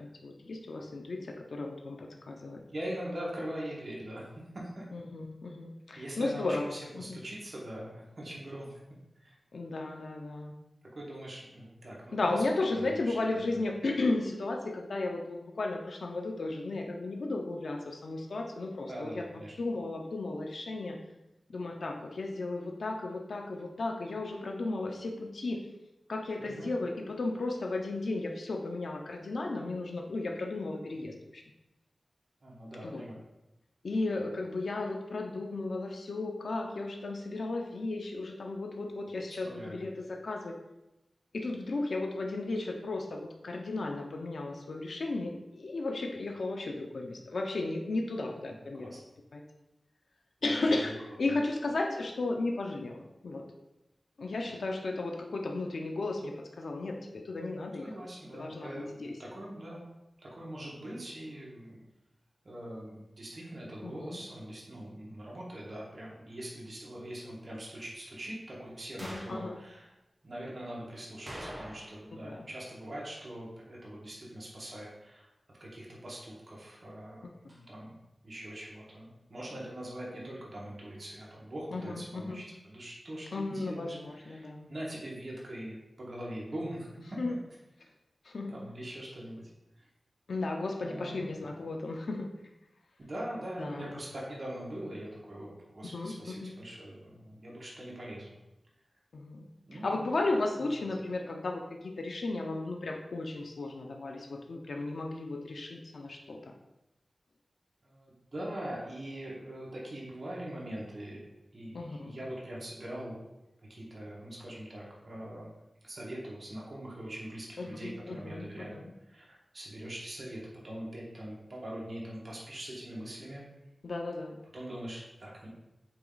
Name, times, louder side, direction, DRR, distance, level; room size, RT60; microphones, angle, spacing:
voice 1, 0.0-2.6 4.9-7.2 9.5-10.5 12.1-19.2 19.6-21.0 21.5-25.7 26.1-31.4 32.8-33.0 33.8-40.6 41.3-49.0 49.3-49.4 50.4-53.5 54.2-57.9 58.3-59.1 63.8-64.2 69.1-69.6 72.2-72.5 81.7-82.4 83.3-84.7 87.2-87.4 88.2-88.6 90.3-92.3 93.6-93.9 95.8-96.1 96.4-96.5 99.1-99.5 99.7-106.5 111.7-112.2 117.6-118.9 123.8-124.4, left 2 dB, 85° left, 2 dB, 0.6 m, -34 dB
voice 2, 2.6-4.8 6.0-8.7 9.2-9.4 10.9-12.3 12.7-13.1 13.4-13.6 18.9-19.6 26.4-26.7 32.4-33.2 39.4-39.9 48.4-49.0 50.4-50.9 51.3-51.4 57.8-59.9 60.2-61.8 62.4-69.9 70.2-75.3 75.6-78.0 78.2-87.2 88.5-89.4 89.8-89.9 90.8-91.2 93.0-98.4 99.7-100.1 100.6-100.8 107.8-111.2 111.5-113.3 113.7-115.5 115.8-118.8 119.1-123.4 124.5-125.5, right 1 dB, 50° right, -5 dB, 1.8 m, -42 dB
sound 1, 69.0-69.4 71.3-72.1 72.4-72.5 77.5-77.6, equal, 35° right, 1.4 m, -43 dB
7.8 x 3.0 x 4.0 m, 0.94 s
wide cardioid pair, 90°, 0 cm